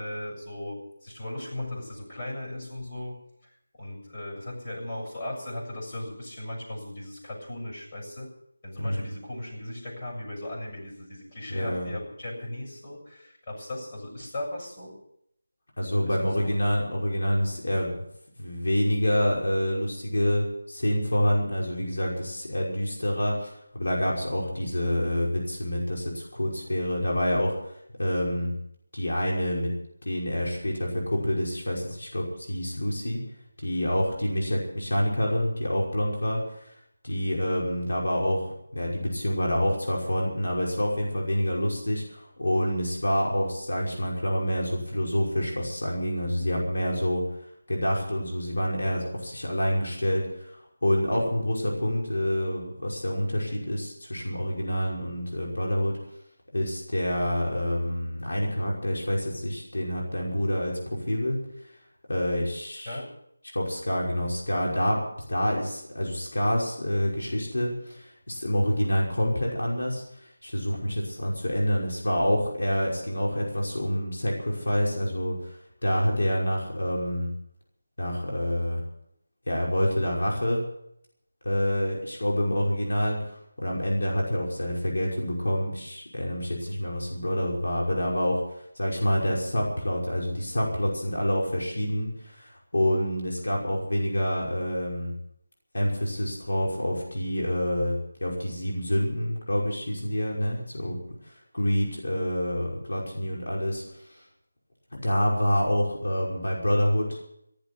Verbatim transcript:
äh, so sich darüber lustig gemacht hat, dass er so kleiner ist und so. Und äh, das hat ja immer auch so Arzt, hatte das ja so ein bisschen manchmal so dieses cartoonisch, weißt du? Wenn zum Beispiel diese komischen Gesichter kamen, wie bei so Anime, diese, diese klischeehafte ja. Japanese so. Gab es das? Also ist da was so? Also beim Original, Original ist eher weniger äh, lustige Szenen vorhanden. Also wie gesagt, das ist eher düsterer. Aber da gab es auch diese äh, Witze mit, dass er zu kurz wäre. Da war ja auch ähm, die eine, mit denen er später verkuppelt ist. Ich weiß jetzt nicht, ich glaube, sie hieß Lucy. Die auch die Mecha- Mechanikerin, die auch blond war. Die, ähm, da war auch, ja, die Beziehung war da auch zwar vorhanden, aber es war auf jeden Fall weniger lustig. Und es war auch, sage ich mal, Klammer mehr so philosophisch, was es anging. Also sie hat mehr so gedacht und so, sie waren eher auf sich allein gestellt. Und auch ein großer Punkt, äh, was der Unterschied ist zwischen dem Originalen und äh, Brotherhood, ist der ähm, eine Charakter, ich weiß jetzt nicht, den hat dein Bruder als Profilbild. Äh, ich ja. ich glaube Scar, genau, Scar, da, da ist, also Scars äh, Geschichte ist im Original komplett anders. Ich versuche mich jetzt daran zu ändern. Es war auch eher, es ging auch etwas so um Sacrifice, also da hat er nach, ähm, nach äh, ja, er wollte da Rache, äh, ich glaube im Original, und am Ende hat er auch seine Vergeltung bekommen. Ich erinnere mich jetzt nicht mehr, was im Brotherhood war, aber da war auch, sag ich mal, der Subplot, also die Subplots sind alle auch verschieden und es gab auch weniger ähm, Emphasis drauf auf die, äh, die, auf die sieben Sünden, glaube ich, hießen die ja, ne? So Greed, äh, Gluttony und alles. Da war auch ähm, bei Brotherhood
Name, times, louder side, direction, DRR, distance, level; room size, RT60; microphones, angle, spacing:
voice 1, 0.0-8.3 8.6-15.0 16.0-16.5 62.8-63.1 89.2-89.4 100.8-101.0, left 1 dB, 25° left, -4 dB, 7.1 m, -37 dB
voice 2, 8.8-9.2 11.5-11.9 15.8-18.0 18.4-27.6 28.0-28.6 28.9-29.7 30.1-33.2 33.6-36.7 37.0-47.2 47.7-56.0 56.5-61.4 62.1-63.0 63.5-65.0 65.3-75.4 75.8-77.3 78.0-78.8 79.5-80.6 81.4-88.4 88.8-95.2 95.7-101.0 101.5-104.2 104.9-107.2, equal, 75° left, -2 dB, 5.6 m, -27 dB
14.0 x 12.0 x 8.3 m, 0.75 s
figure-of-eight pair, 175°, 0 cm